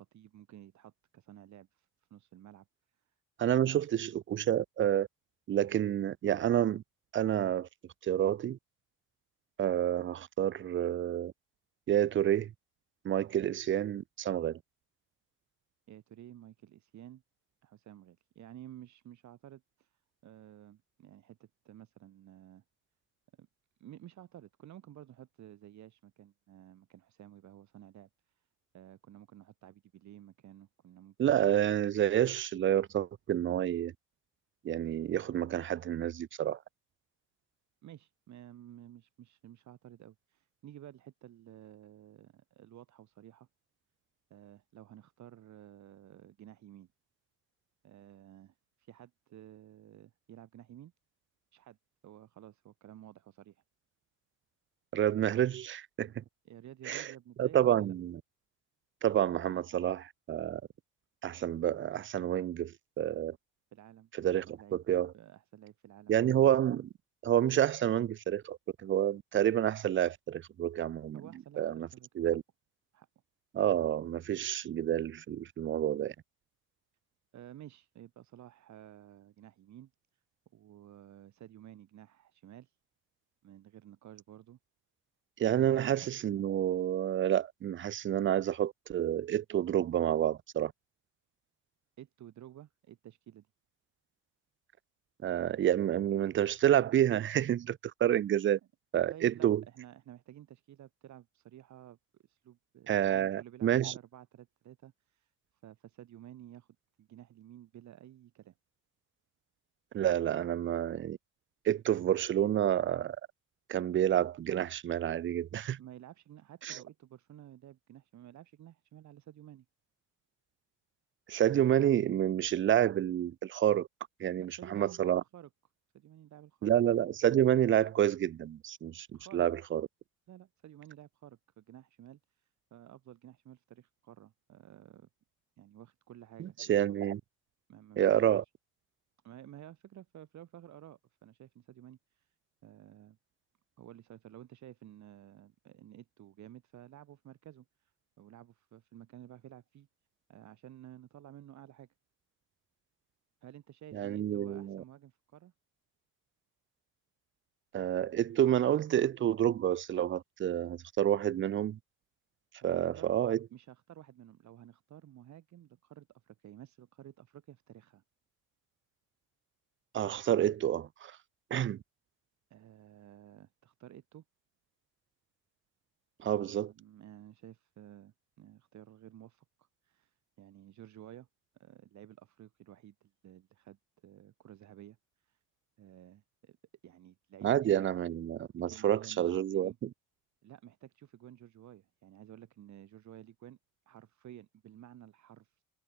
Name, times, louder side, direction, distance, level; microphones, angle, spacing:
voice 1, 0.0-2.7 2.9-3.1 3.6-3.8 15.9-17.2 17.6-22.6 23.4-23.5 23.8-28.4 28.7-31.2 37.8-43.5 44.3-46.9 47.8-50.9 51.5-51.8 52.0-53.6 56.4-57.9 63.7-64.8 65.1-66.5 71.1-72.4 72.9-73.1 77.3-79.9 80.5-82.8 83.4-84.6 92.0-93.5 99.1-102.0 102.2-105.3 105.6-106.7 107.0-108.5 115.8-119.7 124.3-125.5 125.9-126.7 129.1-129.4 130.3-135.1 135.6-136.6 137.7-138.2 139.2-142.3 142.6-143.2 143.8-149.9 150.3-151.9 153.4-155.5 162.6-163.1 163.5-168.0 172.5-174.2 176.4-181.3 181.6-183.8 184.0-185.4 185.8-186.6 186.8-187.8 188.7-189.8 190.4-193.6 193.9-195.6, right 12 dB, 55° right, 3.9 m, -53 dB
voice 2, 3.4-5.1 5.5-6.8 7.1-7.7 8.0-8.6 9.6-11.3 11.9-12.5 13.0-14.6 31.2-33.9 34.6-36.6 54.9-56.2 56.8-57.1 57.4-58.2 59.0-60.6 61.2-63.4 64.2-65.1 66.1-66.9 67.2-71.2 71.6-71.9 72.2-72.4 73.5-76.1 85.4-90.7 95.2-98.6 98.9-99.6 102.9-103.9 109.9-111.2 111.6-113.2 113.7-115.8 116.6-116.8 121.3-123.9 124.2-125.2 126.6-129.1 129.3-129.9 136.4-137.2 138.0-138.4 153.9-154.8 157.7-161.8 162.6-163.4 169.9-171.2 171.5-171.8 176.2-176.7 187.4-189.9, right 11 dB, 35° right, 0.7 m, -29 dB
cardioid pair, 125°, 35 cm